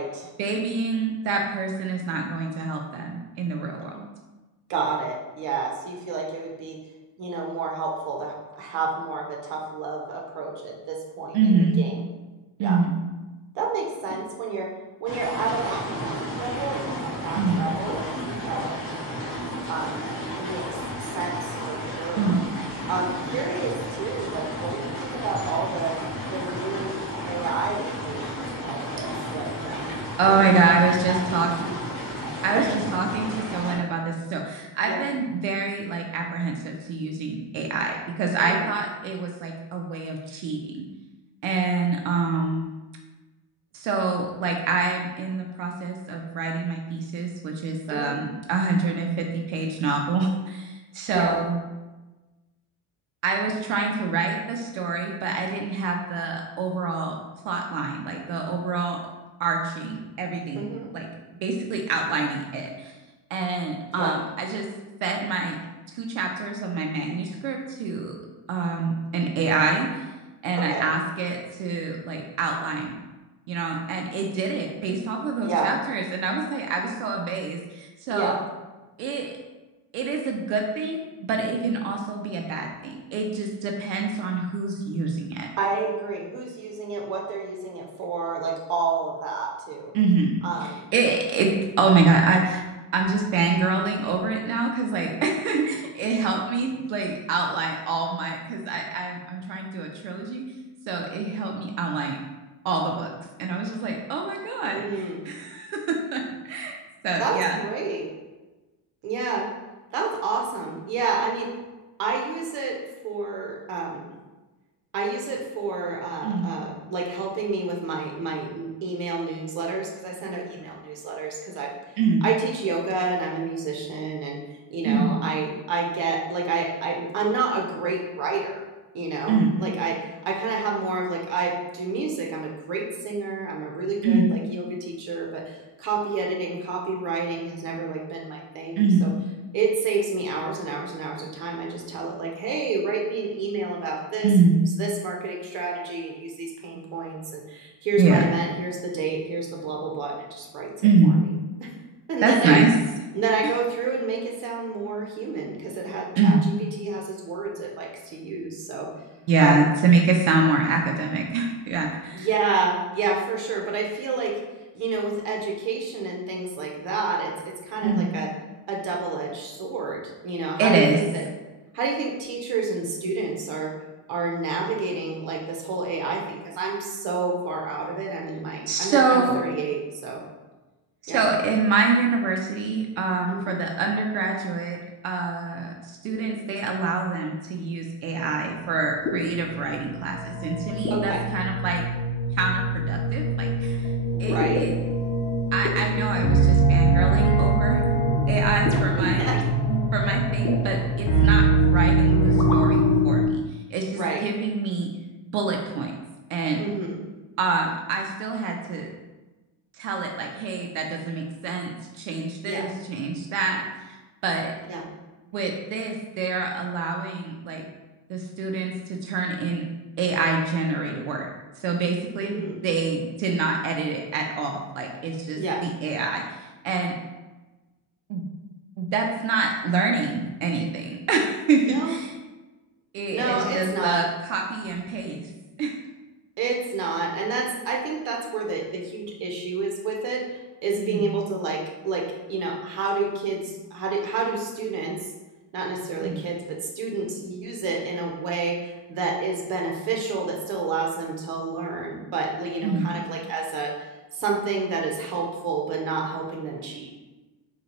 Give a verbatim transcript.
babying that person is not going to help them in the real world. Got it. Yeah, so you feel like it would be, you know, more helpful to h have more of a tough love approach at this point in the Mhm. game. Yeah. Mhm. That makes sense when you're when you're at a that level at that Mhm. level, that, um, makes sense for sure. Mhm. I'm curious too, like, what do you think about all the the new A I implications of this? Like, Oh my God, I was just talking I was just talking to someone about this. So I've yeah. been very like apprehensive to using A I because I Mhm. thought it was like a way of cheating. And um so like I'm in the process of writing my thesis, which is Mhm. um a one hundred fifty page novel. Yeah. So I was trying to write the story, but I didn't have the overall plot line, like the overall arching everything, Mhm. like basically outlining it. And Yeah. um I just fed my two chapters of my manuscript to um an A I and I Okay. asked it to like outline, you know, and it did it based off of those Yeah. chapters. And I was like, I was so amazed. So Yeah. it it is a good thing, but it can also be a bad thing. It just depends on who's using it. I agree. Who's using it, what they're using it for, like all of that too. Mhm. Um, It it oh my god, I I'm just fangirling over it now because like, it helped me, like, outline all my because I I'm I'm trying to do a trilogy, so it helped me outline all the books, and I was just like, "Oh my mm, god." So, that's yeah. great. Yeah. That's awesome. Yeah, I mean, I use it for um I use it for, uh Mhm. uh, like, helping me with my my n email newsletters because I send out email newsletters because I Mhm. I teach yoga and I'm a musician and, you know, Mhm. I I get like, I I'm I'm not a great writer, you know? Mhm. Like, I I kinda have more of, like, I do music, I'm a great singer, I'm a really good, Mhm. like, yoga teacher, but copy editing, copywriting has never, like, been my thing, Mhm. so it saves me hours and hours and hours of time. I just tell it like, "Hey, write me an email about this and Mhm. use this marketing strategy and use these pain points and here's my Yeah. event, here's the date, here's the blah blah blah," and it just writes it for Mhm. me. And then That's I nice. and then I go through and make it sound more human because it had Mhm. ChatGPT has its words it likes to use. So, Yeah, um to make it sound more academic. Yeah. yeah, yeah, for sure, but I feel like, you know, with education and things like that, it's it's kind of like Mhm. a a double-edged sword, you know, how It do you think that is. how do you think teachers and students are are navigating, like, this whole A I thing? Because 'Cause I'm so far out of it, I'm in my I'm in I'm So thirty-eight, so yeah. So in my university, um, for Mhm. the undergraduate uh, students, they allow them to use A I for creative writing classes, and to me, that's Okay. kind of like counterproductive. Like it, Right. it. I I know I was just fangirling over A I for my for my thing, but it's not writing the story for me. It's just Right. giving me bullet points, and Mhm. um, I still had to tell it like, "Hey, that doesn't make sense. Change Yeah. this, change that." But Yeah. with this, they're allowing like the students to turn in A I generated work. So basically, Mm. they did not edit it at all. Like it's just Yeah. the A I. And that's not learning anything. No. It, No, it's it's just not. a copy and paste. It's not, and that's I think that's where the the huge issue is with it, is being Mhm, able to, like like, you know, how do kids how do how do students, not necessarily mhm, kids, but students use it in a way that is beneficial, that still allows them to learn, but, li you know, mhm. kind of like as a something that is helpful, but not helping them cheat.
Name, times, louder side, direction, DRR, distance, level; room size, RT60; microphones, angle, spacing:
voice 1, 0.4-4.1 11.3-11.8 12.6-12.9 17.4-17.6 22.2-22.4 29.1-29.2 30.2-31.5 32.4-40.9 41.4-42.7 43.7-51.6 53.2-57.2 57.4-59.0 59.4-60.7 60.9-61.1 61.4-62.9 63.3-64.7 65.0-65.6 65.9-68.2 68.5-70.0 70.4-72.9 73.5-78.4 79.0-79.3 79.9-85.5 89.9-90.4 90.6-92.6 92.9-100.4 100.9-102.2 102.6-103.1 103.4-106.8 107.0-107.6 116.2-116.5 122.0-122.2 124.8-125.1 129.3-129.5 134.0-134.3 138.8-139.0 144.2-144.5 148.0-148.2 150.8-151.2 152.2-152.7 156.2-156.4 159.3-162.3 167.8-168.1 170.6-171.0 178.7-179.4 181.0-184.8 185.0-191.8 192.3-193.9 194.2-194.7 195.5-197.8 198.3-199.3 199.7-204.9 205.3-205.9 206.3-206.6 207.4-208.9 209.8-214.0 214.2-214.5 215.3-217.6 218.1-219.6 220.0-221.3 221.6-227.0 228.1-228.2 228.8-232.1 232.9-235.3 235.6-235.8 240.8-241.1 246.0-246.2 252.6-252.9, right 4 dB, 90° right, 2 dB, 0.6 m, -25 dB
voice 2, 4.7-6.8 7.2-12.0 12.6-12.8 13.5-14.7 15.0-19.2 19.7-20.1 20.3-20.6 21.1-22.3 22.9-25.9 26.3-27.0 27.2-30.0 30.6-30.7 31.1-31.2 31.6-31.8 32.4-32.8 34.8-35.0 38.4-38.7 47.9-48.1 51.1-51.4 60.6-60.9 63.9-64.2 70.7-70.9 75.4-75.7 78.1-78.4 85.6-89.9 90.4-90.9 104.7-105.2 107.2-108.1 109.0-109.5 109.9-111.5 112.0-112.8 113.0-114.1 114.9-121.7 122.2-128.6 128.9-139.1 139.5-144.5 144.8-150.7 151.0-151.3 151.6-151.7 152.1-152.6 153.1-156.4 156.8-158.9 159.4-159.6 162.1-164.4 164.7-168.3 168.7-171.2 171.7-173.7 174.1-180.2 181.1-181.2 183.3-183.6 190.9-191.2 194.1-194.6 199.0-199.4 203.9-204.2 206.6-207.0 212.4-212.7 214.7-214.9 222.2-222.6 225.4-225.6 231.7-231.9 233.1-234.0 236.4-240.2 240.6-245.0 245.5-256.9, right 4 dB, 55° right, -1 dB, 0.8 m, -29 dB
sound 1, 15.1-33.8, equal, 25° left, 1.1 m, -33 dB
sound 2, 186.1-186.4 189.0-203.2, right 2 dB, 50° left, 0.5 m, -22 dB
3.9 x 2.4 x 2.9 m, 1.1 s
cardioid pair, 160°, 46 cm